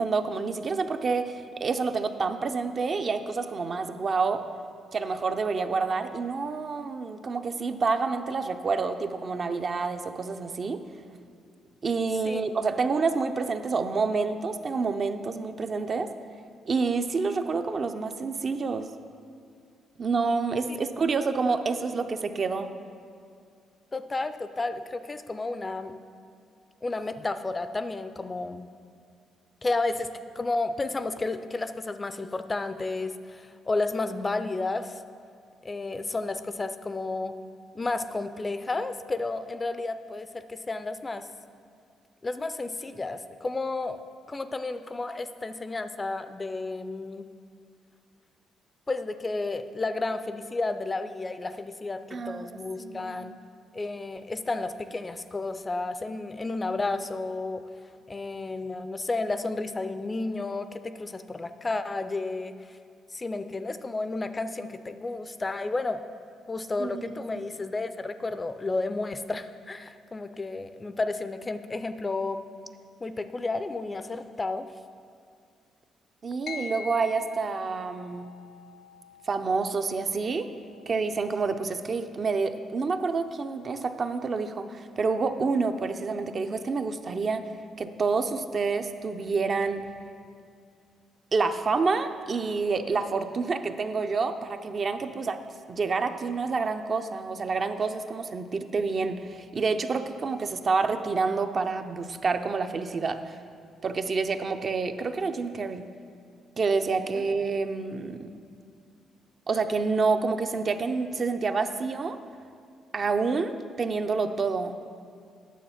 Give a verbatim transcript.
como ni siquiera sé por qué eso lo tengo tan presente y hay cosas como más guau que a lo mejor debería guardar y no, como que sí, vagamente las recuerdo, tipo como navidades o cosas así. Y, sí. o sea, tengo unas muy presentes o momentos, tengo momentos muy presentes y sí los recuerdo como los más sencillos. No, es, es curioso como eso es lo que se quedó. Total, total, creo que es como una, una metáfora también como... que a veces como pensamos que, que las cosas más importantes o las más válidas eh, son las cosas como más complejas, pero en realidad puede ser que sean las más, las más sencillas, como, como también como esta enseñanza de, pues de que la gran felicidad de la vida y la felicidad que todos buscan eh, está en las pequeñas cosas, en, en un abrazo, en, no sé, en la sonrisa de un niño que te cruzas por la calle, ¿sí me entiendes? Como en una canción que te gusta. Y bueno, justo lo que tú me dices de ese recuerdo lo demuestra. Como que me parece un ejemplo muy peculiar y muy acertado. Sí, y luego hay hasta um, famosos y así que dicen como de, pues es que me de, no me acuerdo quién exactamente lo dijo, pero hubo uno precisamente que dijo, es que me gustaría que todos ustedes tuvieran la fama y la fortuna que tengo yo para que vieran que pues llegar aquí no es la gran cosa, o sea, la gran cosa es como sentirte bien. Y de hecho creo que como que se estaba retirando para buscar como la felicidad, porque sí decía como que, creo que era Jim Carrey, que decía que... O sea, que no, como que sentía que se sentía vacío aún teniéndolo todo.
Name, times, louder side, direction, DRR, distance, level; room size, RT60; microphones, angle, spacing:
voice 1, 0.0-4.4 4.9-10.8 11.8-16.1 16.7-18.9 20.0-22.7 52.1-53.4 66.8-67.4 76.2-78.3 79.2-80.5 80.9-87.4 87.8-89.8 91.3-95.4 95.7-103.4 103.8-105.8 106.6-108.3 109.5-112.2 112.9-114.8, right 4 dB, 45° right, 8 dB, 0.5 m, -28 dB
voice 2, 23.9-26.0 26.8-28.7 29.6-30.1 30.4-35.0 35.6-37.4 37.7-41.3 42.2-44.0 44.3-47.3 48.9-53.3 53.7-57.6 58.1-62.8 63.1-66.0 66.5-72.4 73.0-74.7 107.1-107.2, left 3 dB, 25° left, 11 dB, 0.4 m, -32 dB
sound 1, 76.5-86.2, left 5 dB, 75° left, 0.7 m, -48 dB
9.3 x 6.8 x 5.8 m, 2.3 s
cardioid pair, 90°, 0 cm